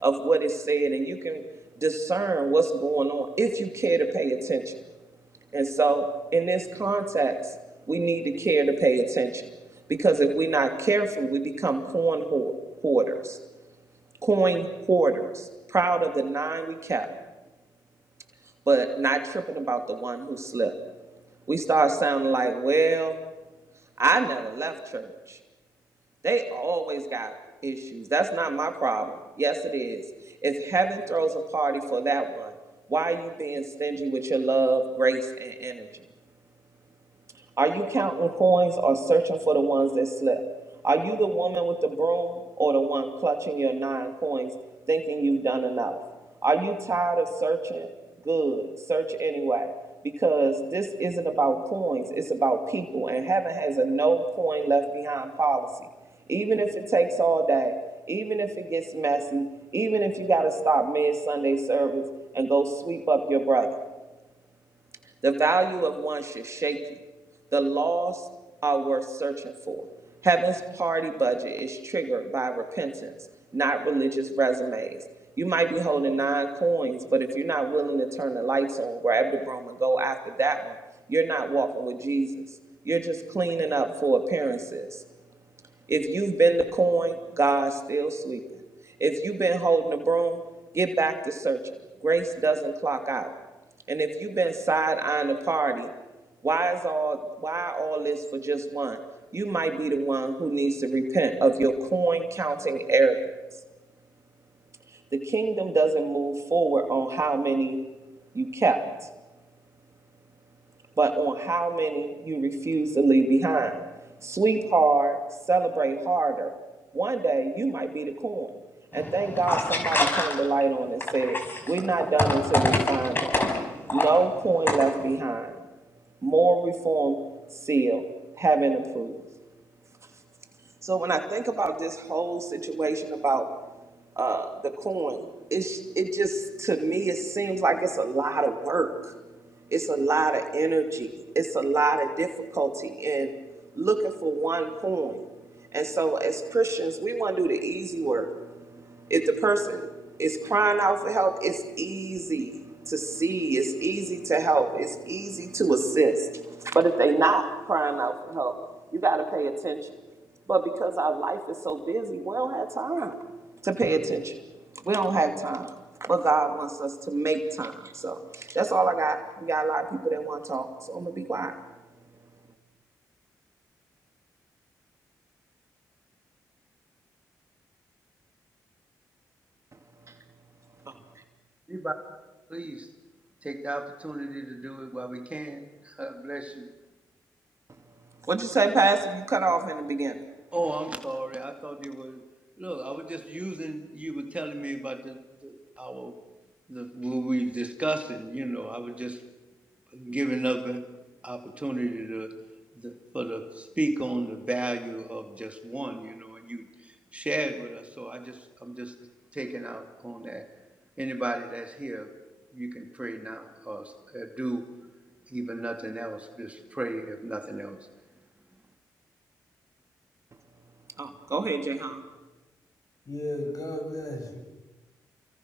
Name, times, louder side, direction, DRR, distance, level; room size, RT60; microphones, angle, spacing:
voice 1, 0.0-1.4 1.8-4.7 5.5-6.1 6.3-7.5 7.9-9.5 9.9-12.5 12.8-13.4 14.2-17.1 18.7-20.7 21.5-23.2 24.0-25.4 26.2-27.3 27.6-30.0 30.4-32.5 32.9-35.9 37.6-40.4 40.8-44.5 44.9-46.0 46.4-47.9 48.2-49.7 50.0-55.7 56.3-57.7 58.1-59.5 59.7-62.0 62.3-63.7 65.2-66.8 67.5-68.2 68.6-69.8 70.2-73.1 73.5-75.0 75.4-80.8 81.1-82.3 82.8-85.0 85.9-88.4 89.0-90.4 90.7-91.6 92.0-93.3 93.9-95.9 96.4-99.0 99.3-103.2 105.1-107.8 108.3-108.8 111.0-113.8 114.2-115.2 115.5-116.5 116.9-118.5 118.9-121.4 121.7-123.3 123.9-125.6 126.2-127.2 127.6-128.0 128.4-129.2 130.8-133.5 134.2-135.2 135.5-139.1 139.7-143.3 143.7-145.2 145.7-149.9 150.2-158.5 158.9-159.9 160.5-163.2 163.6-164.4 164.8-171.5 188.3-190.2 221.0-222.0, right 3 dB, 40° right, 6 dB, 2.7 m, -25 dB
sound 1, 118.9-120.6 121.0-123.6 123.9-124.1 124.4-125.0, left 2 dB, 30° left, 6.0 m, -25 dB
voice 2, 182.5-182.9 183.4-186.7 190.5-192.3 192.6-196.2 196.7-199.2 199.9-200.8 201.2-202.3 202.7-209.0 209.3-210.5 211.0-212.1 212.5-214.7 215.3-217.9, right 2 dB, 15° right, 6 dB, 2.5 m, -34 dB
voice 3, 223.1-224.4, left 1 dB, 50° left, 4 dB, 7.2 m, -34 dB
29.0 x 24.0 x 6.4 m, 1.1 s
cardioid pair, 55°, 8 cm